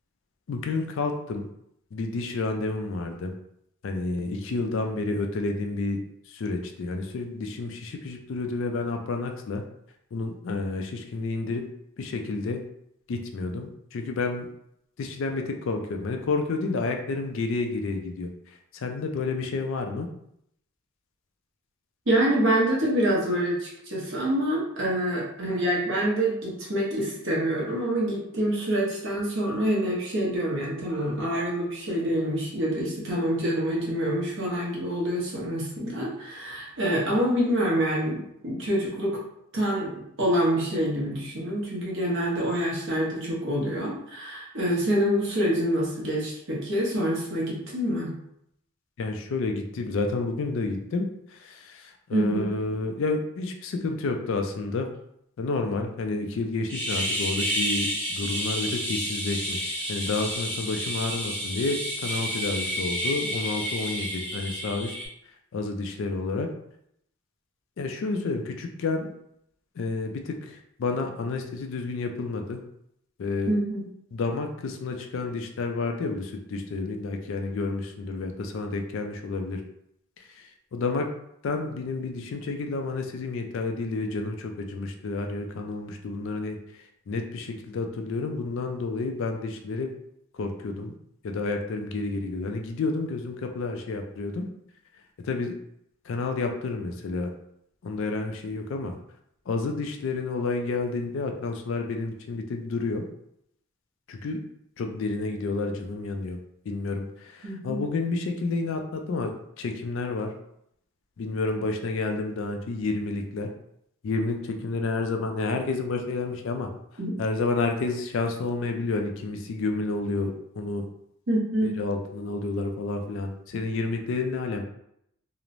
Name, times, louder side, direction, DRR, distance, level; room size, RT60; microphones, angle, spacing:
voice 1, 0.5-1.4 1.9-3.3 3.8-6.0 6.3-9.6 10.1-11.6 12.0-12.6 13.1-14.5 15.0-18.3 18.7-20.1 49.0-51.1 51.3-54.9 55.4-64.9 65.5-66.5 67.8-69.1 69.8-72.6 73.2-73.5 74.1-79.6 80.7-81.1 81.4-86.6 87.1-89.9 90.3-90.9 91.2-94.5 95.2-95.5 96.1-97.3 97.8-98.9 99.5-103.1 104.1-104.4 104.8-106.4 106.7-110.3 111.2-113.5 114.0-116.7 117.2-120.9 121.6-124.6, left 3 dB, 60° left, 4 dB, 0.3 m, -30 dB
voice 2, 22.1-39.2 39.5-39.9 40.2-48.1 52.1-52.5 73.5-73.8 107.4-107.8 117.0-117.2 121.3-121.7, right 1 dB, 60° right, -4 dB, 0.9 m, -26 dB
sound 1, 56.7-65.1, equal, 5° left, 0.7 m, -30 dB
3.0 x 2.0 x 2.5 m, 0.75 s
head